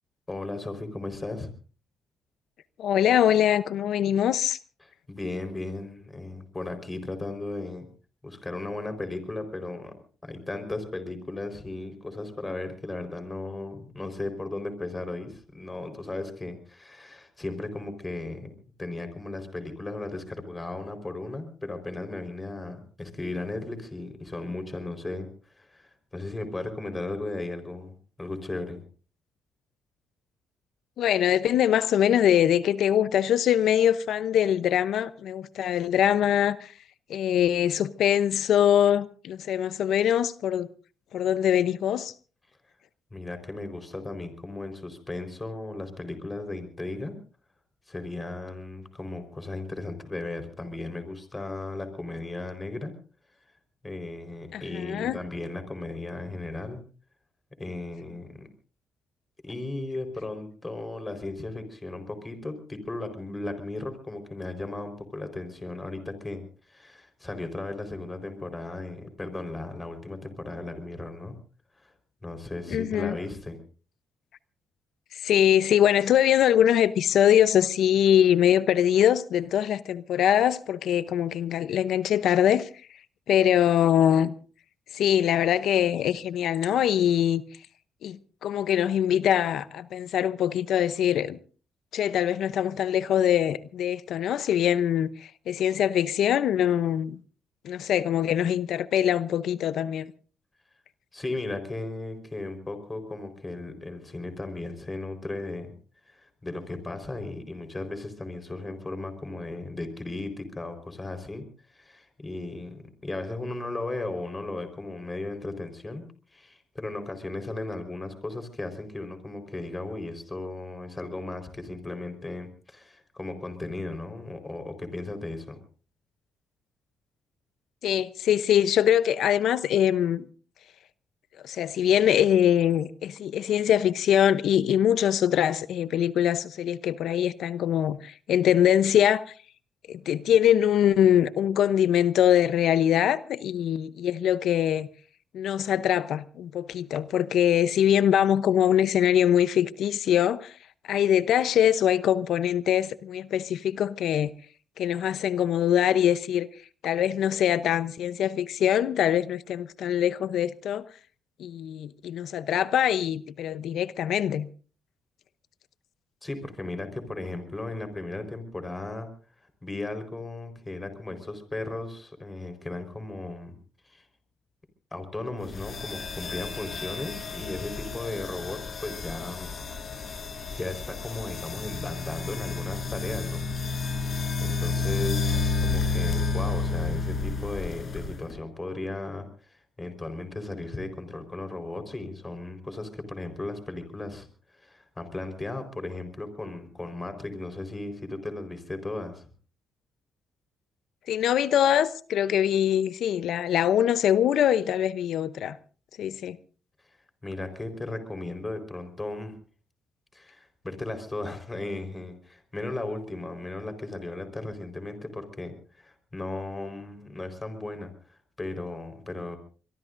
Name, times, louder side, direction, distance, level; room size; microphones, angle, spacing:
voice 1, 0.3-1.5 4.8-7.9 8.2-9.9 10.2-28.8 43.1-47.1 47.9-52.9 53.8-56.8 57.6-58.5 59.4-71.3 71.8-71.9 72.2-73.6 101.1-105.7 106.1-111.4 111.7-116.1 116.3-125.6 166.2-169.1 169.6-173.6 173.8-174.1 174.9-179.5 180.5-183.4 183.8-184.1 184.4-194.3 194.5-199.3 207.2-209.4 210.1-219.4, left 2 dB, 20° left, 4.4 m, -36 dB
voice 2, 2.8-4.6 31.0-36.7 37.1-40.7 41.1-42.1 54.5-55.2 72.7-73.2 75.1-82.7 83.3-84.3 84.9-87.4 88.0-91.4 91.9-97.2 97.6-100.1 127.8-130.3 131.4-139.2 139.9-144.9 145.3-150.6 150.9-154.3 154.8-156.5 156.8-160.8 161.4-164.5 201.1-205.6 206.0-206.4, left 10 dB, 75° left, 0.8 m, -23 dB
sound 1, 175.5-188.3, left 4 dB, 45° left, 5.3 m, -31 dB
24.5 x 22.5 x 2.6 m
cardioid pair, 90°, 0 cm